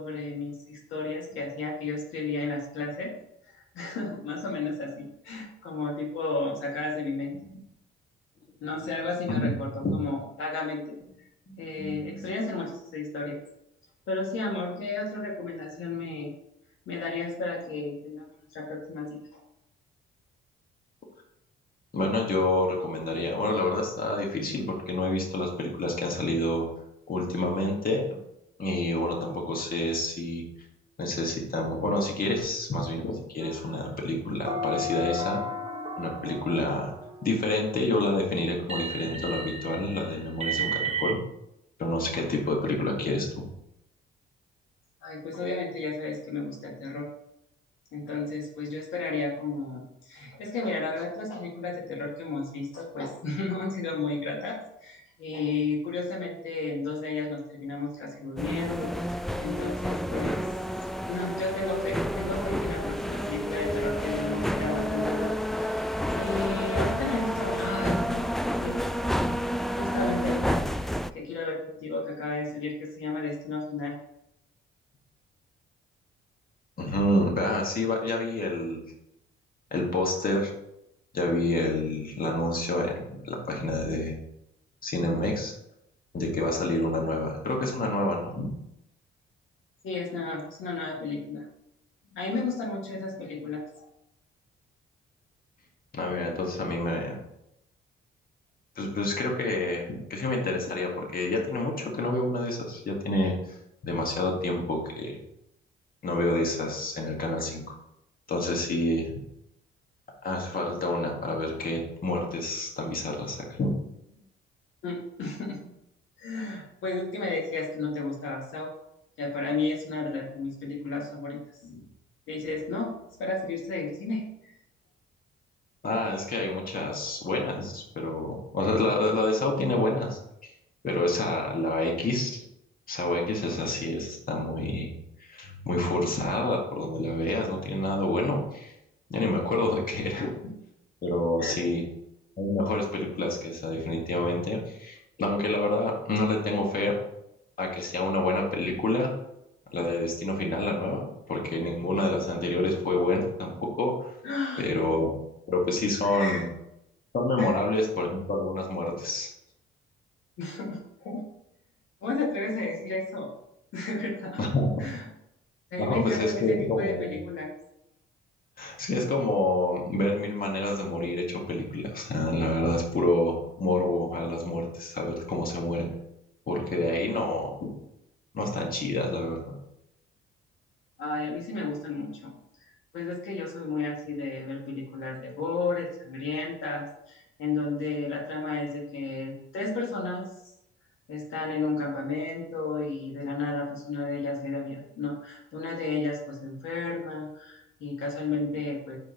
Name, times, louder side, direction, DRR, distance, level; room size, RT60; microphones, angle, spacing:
voice 1, 0.0-3.1 3.7-7.3 8.6-11.0 11.6-13.4 14.1-16.3 16.9-19.4 45.0-47.1 47.9-60.4 61.0-68.2 68.6-68.8 69.8-73.9 89.8-91.5 92.1-93.8 114.8-115.7 116.2-118.7 119.2-121.8 122.3-124.2 140.4-140.5 141.4-141.7 154.2-154.7 156.0-156.4 157.4-157.6 160.4-161.2 162.0-163.3 163.7-164.4 164.8-165.1 165.7-167.5 181.0-182.3 182.6-190.3 191.1-199.0, left 3 dB, 85° left, -1 dB, 1.6 m, -33 dB
voice 2, 11.5-12.2 21.9-26.7 27.1-28.0 28.6-30.4 31.0-35.4 36.0-36.9 37.2-41.2 41.8-43.3 76.8-78.9 79.7-80.5 81.1-84.1 84.8-85.5 86.1-88.5 95.9-97.2 98.8-103.3 103.8-105.2 106.0-107.7 108.3-109.2 110.2-113.8 125.8-130.2 130.8-132.4 132.9-134.9 135.2-138.7 139.1-140.4 141.0-141.8 142.4-146.9 147.6-149.1 149.7-154.2 154.6-155.1 155.5-156.5 157.1-159.3 164.4-164.9 165.8-167.1 168.6-175.9 176.5-177.7 178.3-179.5, left 2 dB, 45° left, 1 dB, 2.0 m, -28 dB
sound 1, 33.4-33.9 34.5-37.5 38.7-41.1, right 1 dB, 30° right, 1.3 m, -33 dB
sound 2, 58.4-71.1, equal, ahead, 0.3 m, -29 dB
5.2 x 5.0 x 5.8 m, 0.81 s
cardioid pair, 90°, 20 cm